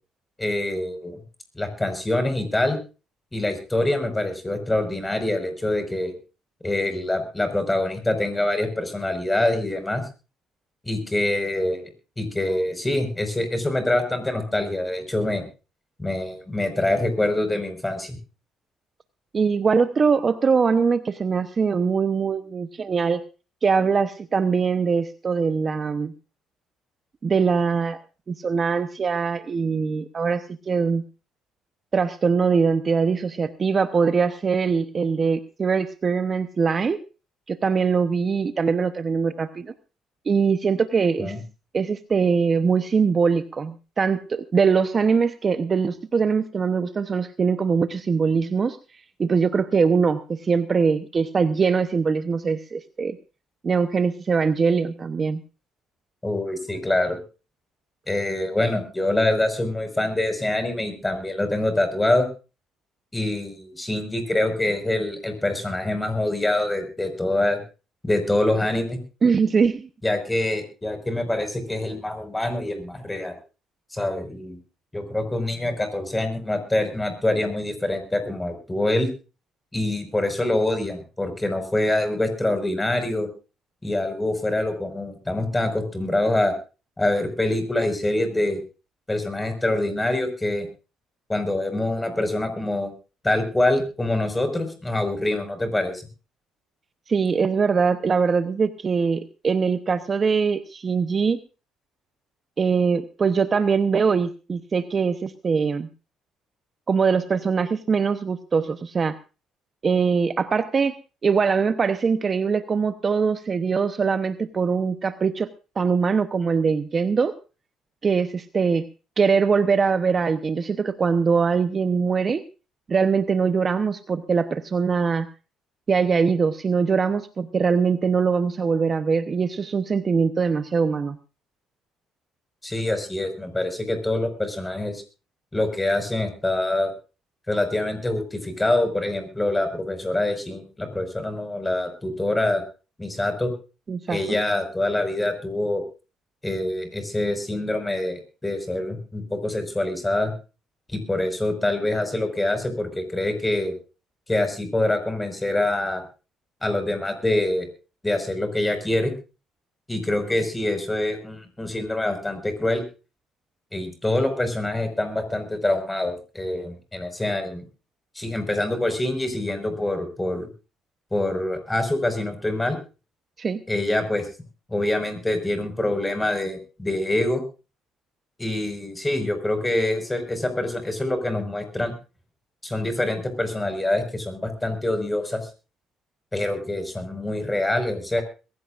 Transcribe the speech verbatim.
eh, las canciones y tal, y la historia me pareció extraordinaria, el hecho de que eh, la, la protagonista tenga varias personalidades y demás, y que, y que sí, ese, eso me trae bastante nostalgia, de hecho me, me, me trae recuerdos de mi infancia. Y igual otro, otro anime que se me hace muy, muy, muy genial, que habla así también de esto de la, de la disonancia y ahora sí que un trastorno de identidad disociativa podría ser el, el de Serial Experiments Live. Yo también lo vi y también me lo terminé muy rápido. Y siento que ¿No? es, es este, muy simbólico. Tanto de los animes que, de los tipos de animes que más me gustan son los que tienen como muchos simbolismos. Y pues yo creo que uno que siempre, que está lleno de simbolismos es este Neon Genesis Evangelion también. Uy, sí, claro. Eh, bueno, yo la verdad soy muy fan de ese anime y también lo tengo tatuado. Y Shinji creo que es el, el personaje más odiado de, de, toda- de todos los animes, Sí. ya que, ya que me parece que es el más humano y el más real, ¿sabes? Y yo creo que un niño de catorce años no, actua- no actuaría muy diferente a como actuó él, y por eso lo odian, porque no fue algo extraordinario y algo fuera de lo común. Estamos tan acostumbrados a, a ver películas y series de personajes extraordinarios que cuando vemos una persona como tal cual como nosotros, nos aburrimos, ¿no te parece? Sí, es verdad. La verdad es de que en el caso de Shinji, eh, pues yo también veo y, y sé que es este como de los personajes menos gustosos. O sea, eh, aparte, igual a mí me parece increíble cómo todo se dio solamente por un capricho tan humano como el de Gendo, que es este querer volver a ver a alguien. Yo siento que cuando alguien muere, realmente no lloramos porque la persona se haya ido, sino lloramos porque realmente no lo vamos a volver a ver. Y eso es un sentimiento demasiado humano. Sí, así es. Me parece que todos los personajes lo que hacen está relativamente justificado. Por ejemplo, la profesora de Shin, la profesora no, la tutora Misato, Exacto. ella toda la vida tuvo eh, ese síndrome de, de ser un poco sexualizada, y por eso tal vez hace lo que hace porque cree que, que así podrá convencer a, a los demás de, de hacer lo que ella quiere. Y creo que sí, eso es un, un síndrome bastante cruel, y todos los personajes están bastante traumados eh, en ese anime. Sí, empezando por Shinji, siguiendo por, por, por Asuka, si no estoy mal. Sí. Ella pues obviamente tiene un problema de, de ego, y sí, yo creo que ese- esa persona, eso es lo que nos muestran. Son diferentes personalidades que son bastante odiosas, pero que son muy reales. O sea,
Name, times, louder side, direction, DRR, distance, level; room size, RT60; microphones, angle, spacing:
voice 1, 0.4-1.2 1.5-2.8 3.3-6.1 6.6-10.0 10.8-11.9 12.2-15.5 16.0-18.2 41.2-41.4 56.2-57.2 58.1-62.3 63.1-67.6 68.0-69.0 70.0-73.4 73.9-74.6 74.9-79.1 79.7-83.3 83.8-86.5 87.0-88.6 89.1-90.7 91.3-92.9 93.2-96.0 132.6-135.0 135.5-136.9 137.5-142.6 143.0-143.5 144.1-145.8 146.4-150.3 150.9-153.7 154.3-156.0 156.6-157.7 158.0-159.1 159.9-162.8 163.7-167.6 168.1-170.5 171.1-172.8 173.7-174.3 174.7-177.4 178.4-181.9 182.6-185.5 186.3-188.2, left 1 dB, 15° left, 7 dB, 5.3 m, -25 dB
voice 2, 19.3-23.2 23.6-26.1 27.2-28.0 28.3-31.0 31.9-37.0 37.5-39.7 40.3-41.3 41.7-48.8 49.2-53.2 53.6-55.4 69.2-69.9 97.1-101.4 102.6-105.9 106.9-109.2 109.8-111.0 111.2-115.5 115.8-117.3 118.0-118.9 119.2-122.4 122.9-125.3 125.9-131.2 143.9-144.4 173.4-173.6, right 5 dB, 35° right, 11 dB, 0.9 m, -22 dB
22.0 x 16.0 x 2.5 m, 0.32 s
cardioid pair, 95°, 0 cm